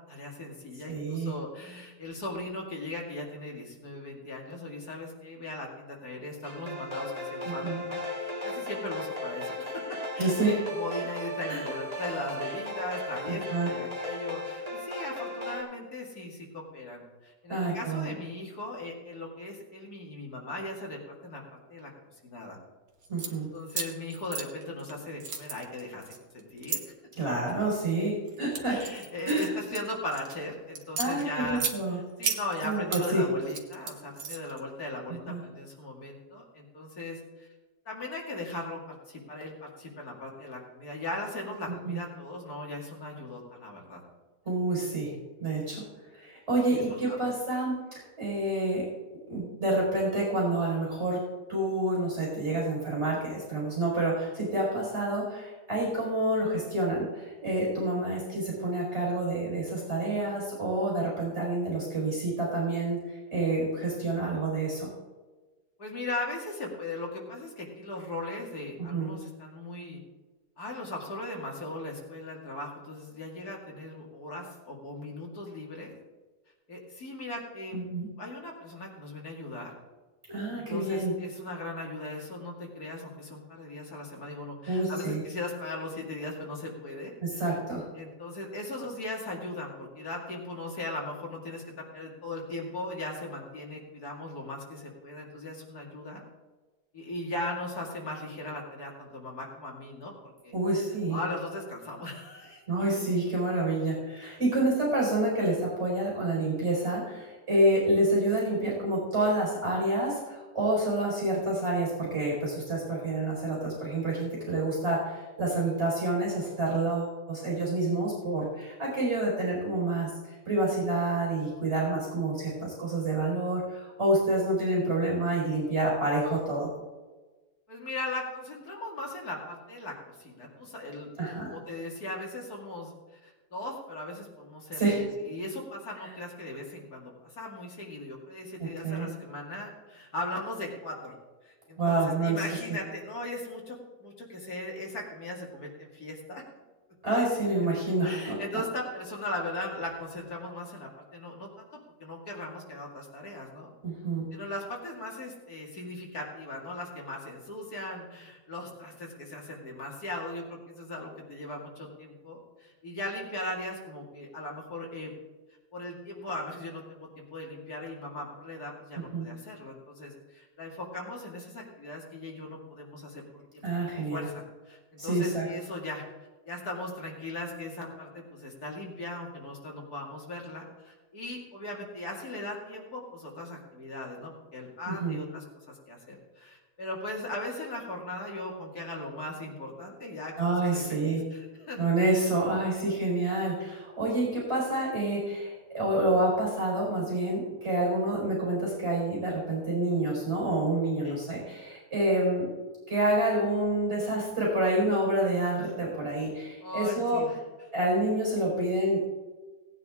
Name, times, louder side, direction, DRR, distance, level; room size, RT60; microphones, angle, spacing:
voice 1, 0.1-10.3 10.7-21.9 22.2-22.6 23.3-26.9 28.7-31.6 31.9-37.5 37.8-44.0 46.7-47.3 65.8-70.0 70.6-75.9 76.7-77.8 78.2-79.7 80.5-87.4 87.9-91.6 91.9-96.2 96.9-100.5 101.1-102.6 127.7-131.1 131.4-141.1 141.4-146.4 147.4-147.7 148.0-153.7 154.3-165.1 165.7-173.8 174.1-176.0 176.5-191.8 201.0-201.3 206.6-207.3, left 2 dB, 65° left, -2 dB, 2.9 m, -38 dB
voice 2, 0.9-1.3 7.5-7.8 10.2-10.6 11.5-11.6 13.3-13.7 17.5-18.1 23.1-23.5 27.2-28.8 29.3-29.5 31.0-32.0 32.6-33.2 35.1-35.4 41.8-42.0 44.5-45.1 45.4-45.8 46.1-47.8 48.2-48.8 49.3-51.2 51.5-63.0 63.3-64.9 68.8-69.1 77.7-78.1 80.3-81.1 84.7-85.2 87.2-87.8 100.5-101.2 102.7-126.7 131.2-131.5 134.7-135.0 138.6-139.1 141.8-142.4 147.0-148.6 153.8-154.2 169.1-169.3 173.6-174.3 175.0-175.5 184.9-185.2 190.4-191.2 191.8-202.5 202.9-207.2 207.7-209.0, right 2 dB, 40° right, -4 dB, 5.3 m, -28 dB
sound 1, 6.4-15.6, left 1 dB, 20° right, 2.2 m, -36 dB
sound 2, 23.0-23.3 23.7-24.9 25.2-26.8 27.5-27.8 28.3-30.4 30.8-31.8 32.2-33.1 33.4-34.6, right 5 dB, 90° right, 1.9 m, -34 dB
18.0 x 9.5 x 3.7 m, 1.2 s
omnidirectional pair, 1.8 m